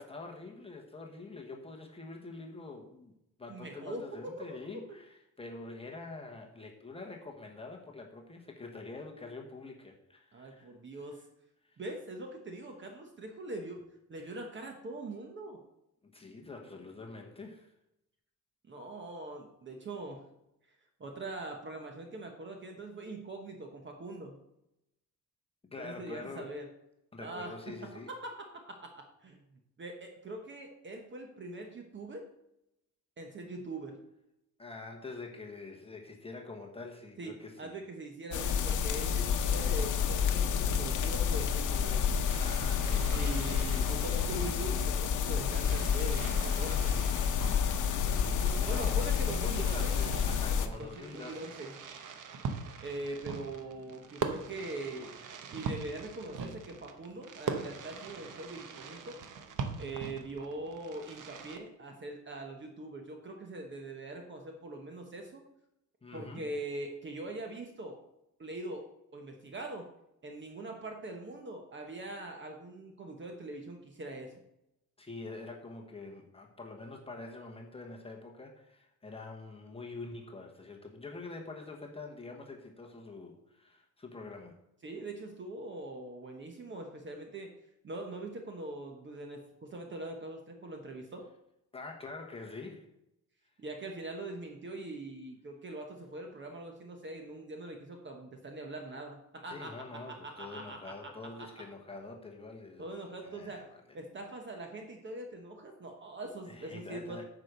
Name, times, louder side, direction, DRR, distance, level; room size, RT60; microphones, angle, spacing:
voice 1, 0.0-3.1 3.4-11.1 11.6-11.8 14.2-14.3 16.0-17.7 25.7-26.5 27.1-28.1 34.6-37.8 42.4-43.7 48.1-51.5 66.0-66.5 75.0-84.6 91.7-92.9 99.4-102.9 103.2-103.8 106.5-107.2, left 3 dB, 20° left, 1 dB, 1.1 m, -45 dB
voice 2, 3.5-4.5 10.3-11.2 11.8-13.8 14.1-15.6 18.7-20.2 21.0-24.4 25.8-26.7 27.2-27.7 28.5-28.6 29.2-29.4 29.8-32.2 33.2-33.9 37.2-37.3 37.6-42.0 43.1-46.9 48.7-50.0 50.5-51.7 52.8-55.1 55.5-59.2 59.8-65.4 66.1-68.0 68.4-68.8 69.1-69.9 70.2-74.3 84.8-87.5 87.8-91.3 93.6-99.7 100.1-100.9 102.8-103.7 103.9-107.2, right 2 dB, 35° right, 3 dB, 1.0 m, -42 dB
sound 1, 38.3-50.7, left 7 dB, 65° left, 0.8 m, -29 dB
Fireworks, 41.8-61.6, right 5 dB, 75° right, 1.0 m, -43 dB
9.5 x 4.9 x 6.6 m, 0.85 s
wide cardioid pair, 180°, 32 cm